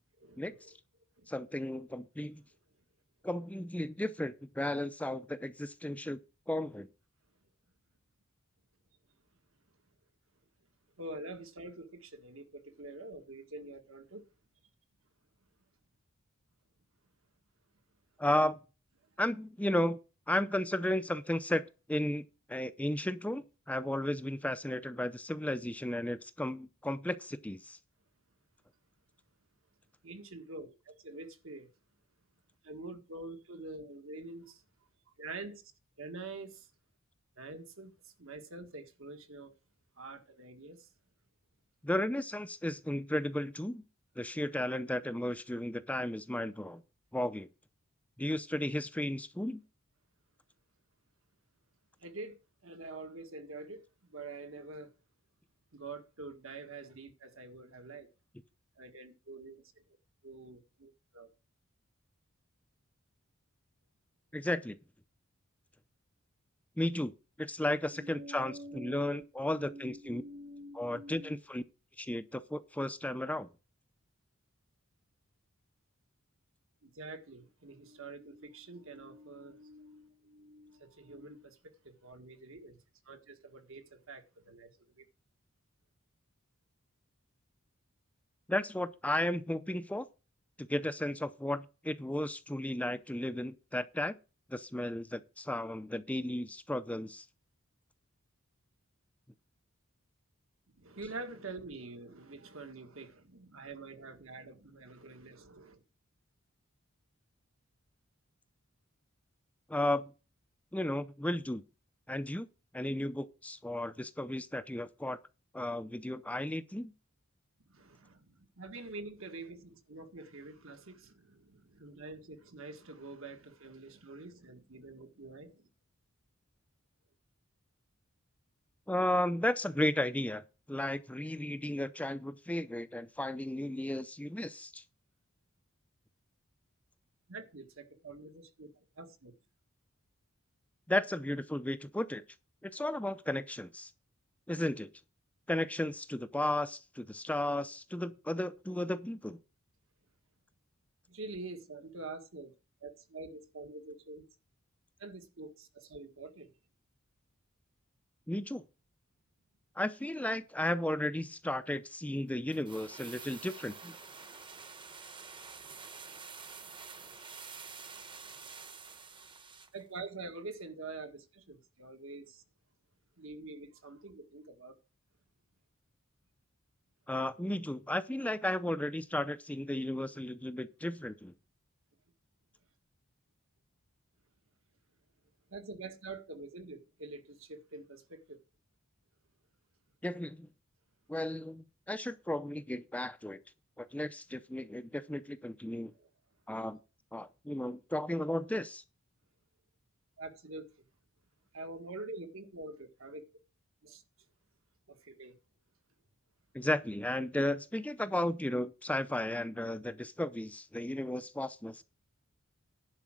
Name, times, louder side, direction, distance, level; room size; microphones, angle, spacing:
voice 1, 0.2-0.7 1.2-1.3 11.0-14.3 30.0-31.7 32.6-34.6 35.2-35.6 36.0-36.7 37.4-39.6 40.0-40.9 52.0-54.9 55.7-58.1 58.8-59.6 60.2-61.3 67.9-69.2 69.5-71.4 76.8-84.7 85.0-85.1 100.7-105.8 117.7-125.7 137.3-139.3 151.1-152.5 152.8-154.2 155.0-156.5 169.7-172.4 173.2-174.8 185.5-188.4 195.9-196.1 200.2-200.7 201.5-203.2 203.8-204.0 204.9-205.4, right 2 dB, 65° right, 1.8 m, -46 dB
voice 2, 1.3-2.4 3.2-6.2 6.5-6.9 18.2-18.6 19.2-20.0 20.3-27.8 41.8-43.8 44.2-46.8 47.1-47.5 48.2-49.6 64.3-64.8 66.8-67.1 67.4-70.2 70.7-71.6 72.0-73.5 88.5-90.1 90.6-94.2 94.5-97.3 109.7-110.1 110.7-111.6 112.1-112.5 112.7-115.2 115.5-116.9 128.9-130.4 130.7-134.8 140.9-142.2 142.6-143.9 144.5-144.9 145.5-149.4 158.3-158.6 159.8-163.9 177.1-181.3 190.0-190.5 191.1-193.4 193.8-195.9 196.5-196.8 197.1-198.8 206.5-211.8, left 1 dB, 5° left, 0.5 m, -34 dB
sound 1, 162.5-169.8 170.1-170.2, right 5 dB, 25° right, 1.0 m, -48 dB
11.0 x 4.8 x 7.6 m
head